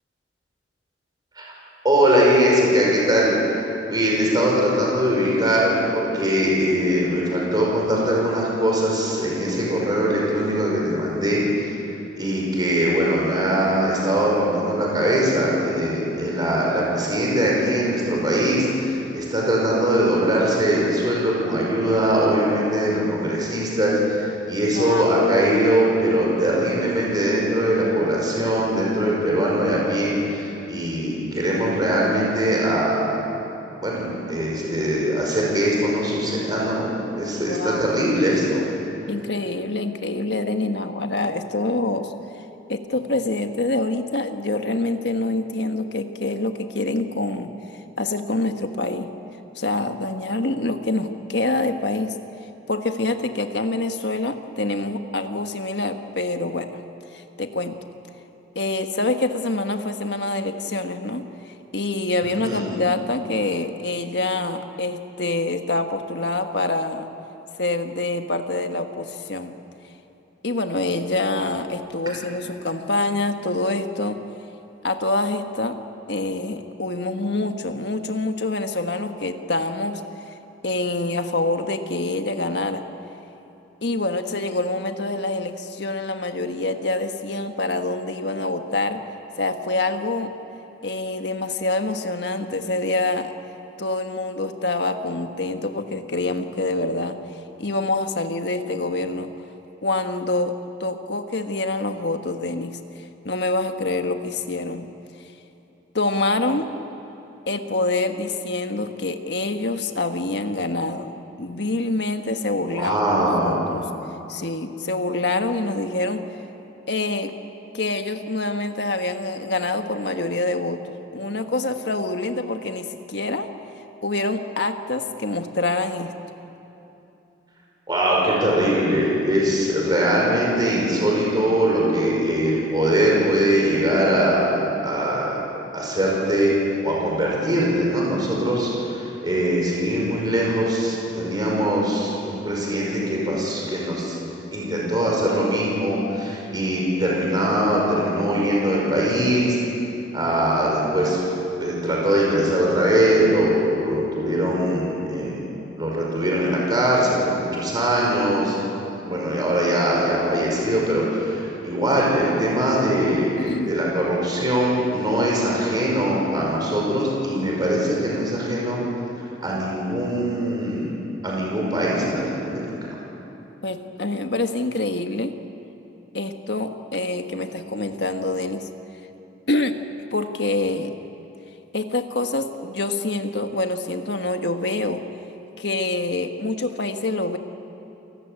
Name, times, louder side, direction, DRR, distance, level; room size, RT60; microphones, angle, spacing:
voice 1, 1.8-3.4 3.9-11.8 12.2-33.2 33.8-36.9 37.2-38.7 62.4-62.6 112.7-113.6 127.9-135.4 135.7-136.6 136.8-144.2 144.5-149.6 150.1-151.2 151.6-155.4 155.8-158.6 159.0-168.8 169.2-172.8, equal, 25° right, -3 dB, 5.6 m, -21 dB
voice 2, 24.7-25.1 37.5-37.8 39.1-42.1 42.7-47.5 48.0-49.1 49.5-52.2 52.7-56.8 57.1-57.8 58.5-67.1 67.6-69.5 70.4-74.2 74.8-75.8 76.1-80.0 80.6-82.8 83.8-89.0 89.4-90.3 90.8-93.3 93.8-97.2 97.6-99.3 99.8-100.5 100.8-102.8 103.2-104.9 105.9-106.7 107.5-111.1 111.4-113.8 114.3-116.2 116.9-117.3 117.7-120.8 121.1-123.5 124.0-126.1 163.4-163.7 173.6-175.3 176.1-178.7 179.5-179.8 180.1-180.9 181.7-185.0 185.6-187.4, left 2 dB, 70° left, 7 dB, 1.4 m, -26 dB
29.0 x 19.0 x 8.3 m, 2.9 s
head